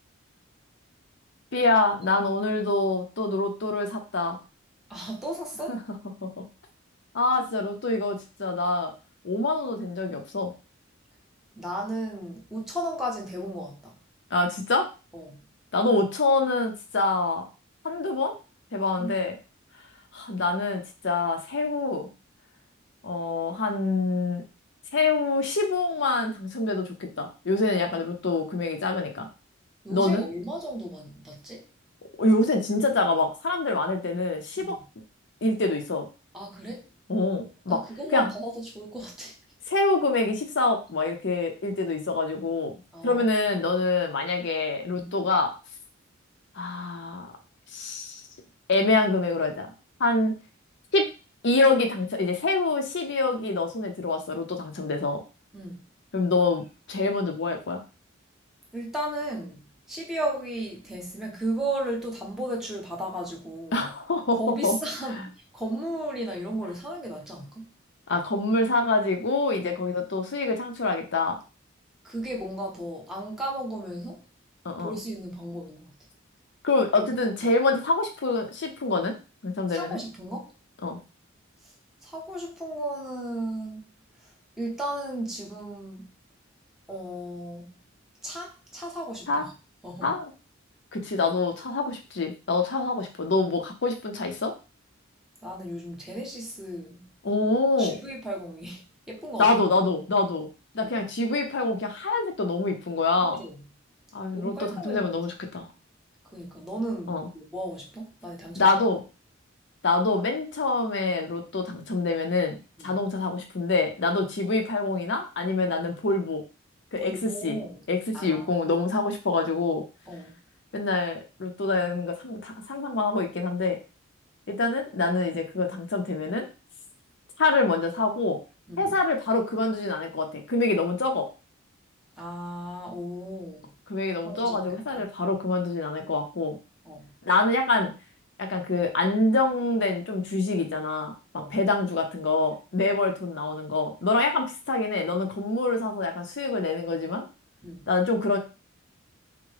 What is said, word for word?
삐야, 난 오늘도 또 로또를 샀다. 아, 또 샀어? 아, 진짜 로또 이거 진짜 나 오만 원도 된 적이 없어. 나는 오천 원까지는 돼본 것 같다. 아, 진짜? 어. 나도 오천 원은 진짜 한두 번 대박인데, 하, 나는 진짜 새우, 어, 한, 새우 십오억만 당첨돼도 좋겠다. 요새는 약간 로또 금액이 작으니까. 요새 너는? 얼마 정도 받- 받지? 어, 요새는 진짜 작아. 막 사람들 많을 때는 십억일 때도 있어. 아, 그래? 어, 나 막 그것만 그냥 받아도 좋을 것 같아. 세후 금액이 십사억 막 이렇게 일 때도 있어가지고 어, 그러면은 너는 만약에 로또가 아 시- 애매한 금액으로 하자 한 십이억이 당첨 이제 세후 십이억이 너 손에 들어왔어 로또 당첨돼서 음. 그럼 너 제일 먼저 뭐 할 거야? 일단은 십이억이 됐으면 그거를 또 담보대출 받아가지고 더 비싼 건물이나 이런 거를 사는 게 낫지 않을까? 아 건물 사가지고 이제 거기서 또 수익을 창출하겠다. 그게 뭔가 더 안 까먹으면서 벌 어어 수 있는 방법인 것 같아. 그럼 어쨌든 제일 먼저 사고 싶은 싶은 거는 사고 당첨되면은 싶은 거? 어 사고 싶은 거는 일단은 지금 어, 차? 차 사고 싶어. 차? 어. 차? 그치, 나도 차 사고 싶지. 나도 차 사고 싶어. 너 뭐 갖고 싶은 차 있어? 나는 요즘 제네시스 오, 지브이 팔십이 예쁜 거 같아. 나도, 나도, 나도. 나 그냥 지브이 팔십 그냥 하얀색도 너무 이쁜 거야. 그죠? 아, 너무 로또 당첨되면 깔끔해. 너무 좋겠다. 그러니까 너는 뭐, 어, 뭐 하고 싶어? 나는 당첨되면. 나도, 나도 맨 처음에 로또 당첨되면은 자동차 사고 싶은데, 나도 지브이 팔십이나 아니면 나는 볼보, 그 엑스씨, 오. 엑스씨 육십 아, 너무 사고 싶어가지고 어. 맨날 로또 다니는 거 상, 상- 상상만 하고 있긴 한데, 일단은 나는 이제 그거 당첨되면은 차를 먼저 사고 음. 회사를 바로 그만두진 않을 것 같아. 금액이 너무 적어. 아, 오. 금액이 너무 그것도 적어가지고 좋겠다. 회사를 바로 그만두진 않을 것 같고 어. 나는 약간 약간 그 안정된 좀 주식 있잖아. 막 어. 배당주 같은 거 매월 돈 나오는 거. 너랑 약간 비슷하긴 해. 너는 건물을 사서 약간 수익을 내는 거지만 음. 나는 좀 그런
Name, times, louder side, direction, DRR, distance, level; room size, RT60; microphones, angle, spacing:
voice 1, 1.5-4.4 5.7-5.8 6.2-6.4 7.1-8.9 9.2-10.5 14.3-14.9 15.7-17.4 17.8-18.3 18.7-19.4 20.1-22.1 23.0-24.4 24.9-29.3 29.9-30.2 32.2-34.7 35.4-36.1 37.1-37.8 38.1-38.3 39.7-42.8 43.0-45.5 46.5-47.3 47.7-48.2 48.7-49.7 50.0-50.3 50.9-51.1 51.4-55.2 56.1-56.6 56.9-57.8 63.7-64.8 68.1-71.4 74.6-74.9 76.6-79.2 79.4-80.0 80.8-81.0 89.3-89.4 90.0-90.3 90.9-94.5 97.2-98.0 99.4-100.5 100.7-103.4 104.1-105.7 107.1-107.3 108.6-109.0 109.8-112.6 112.8-116.4 116.9-117.6 117.9-119.8 120.7-123.8 124.5-126.5 127.4-128.4 128.8-131.3 133.9-136.6 137.2-137.9 138.4-147.3 147.9-148.4, left 3 dB, 60° left, 4 dB, 0.6 m, -25 dB
voice 2, 4.9-5.8 11.5-14.0 15.1-15.4 19.0-19.2 29.8-31.7 34.6-34.8 36.3-36.9 37.7-39.3 42.9-43.3 45.0-45.1 55.5-55.8 58.7-63.9 64.4-67.7 69.6-69.8 72.0-74.2 74.8-75.9 76.9-77.1 79.7-80.5 82.0-83.8 84.2-84.3 84.6-86.1 86.9-87.7 88.2-89.5 89.8-90.2 95.4-97.1 97.8-99.5 100.8-101.0 103.2-103.6 104.3-105.3 106.3-108.7 112.8-113.0 117.0-117.8 118.1-118.7 120.1-120.3 128.7-129.0 132.2-133.7 134.2-135.1 136.8-137.1 141.4-141.6 147.6-147.9, right 1 dB, ahead, -1 dB, 0.7 m, -35 dB
3.6 x 2.1 x 3.2 m, 0.32 s
head